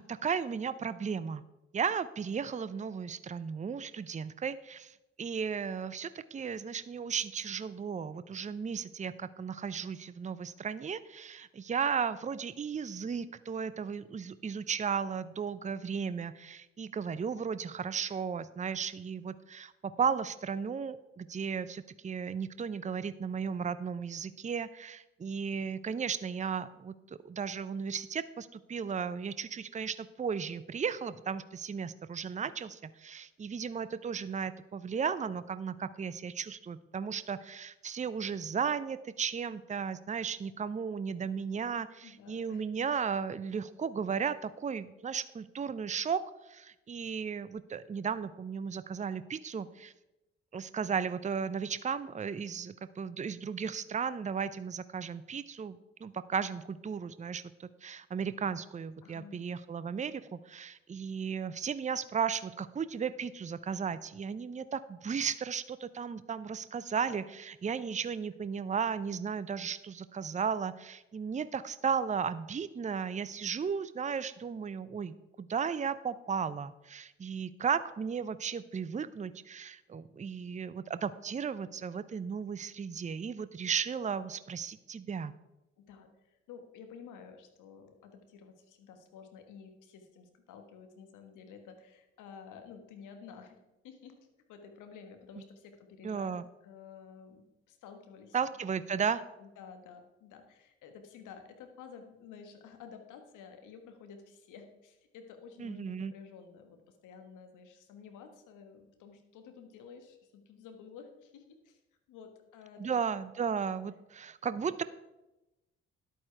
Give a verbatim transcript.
Такая у меня проблема. Я переехала в новую страну студенткой, и все-таки, знаешь, мне очень тяжело. Вот уже месяц я как нахожусь в новой стране. Я вроде и язык до этого из- изучала долгое время, и говорю вроде хорошо, знаешь, и вот попала в страну, где все-таки никто не говорит на моем родном языке. И, конечно, я вот даже в университет поступила, я чуть-чуть, конечно, позже приехала, потому что семестр уже начался. И, видимо, это тоже на это повлияло, но как, на как я себя чувствую, потому что все уже заняты чем-то, знаешь, никому не до меня. И у меня, легко говоря, такой, знаешь, культурный шок. И вот э, недавно, помню, мы заказали пиццу, сказали вот, э, новичкам, э, из, как бы, д из других стран: "Давайте мы закажем пиццу, ну, покажем культуру", знаешь, вот тут американскую. Вот я Ага. переехала в Америку, и все меня спрашивают: "Какую тебе пиццу заказать?" И они мне так быстро что-то там там рассказали. Я ничего не поняла, не знаю даже, что заказала. И мне так стало обидно. Я сижу, знаешь, думаю: "Ой, куда я попала? И как мне вообще привыкнуть Э, и вот адаптироваться в этой новой среде?" И вот решила спросить тебя. Да, ну, я понимаю, что адаптироваться всегда сложно, и все с этим сталкиваются. На самом деле это, а, ну, ты не одна в этой проблеме, потому что все, кто переезжают, Да, а, сталкивались с этим. сталкиваются, да? Да, да, да. Это всегда, эта фаза, знаешь, адаптация, ее проходят все. Это очень-очень Мгм. напряженно, вот постоянно, знаешь, сомневаться в том, что ты тут делаешь, что ты тут забыла. Вот, а, ты Да, сказала. да, вот как будто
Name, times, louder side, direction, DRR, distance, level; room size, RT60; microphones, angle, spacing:
voice 1, 0.0-1.4 1.7-49.9 50.5-85.3 96.0-96.4 98.3-99.2 105.6-106.1 112.8-114.8, right 6 dB, 25° right, 15 dB, 0.6 m, -35 dB
voice 2, 42.0-42.6 59.0-59.4 85.8-93.6 93.8-94.1 94.5-98.4 98.9-99.1 99.4-111.8 112.1-113.2, left 6 dB, 70° left, 6 dB, 1.5 m, -52 dB
11.0 x 8.6 x 4.6 m, 0.97 s
hypercardioid pair, 45°, 32 cm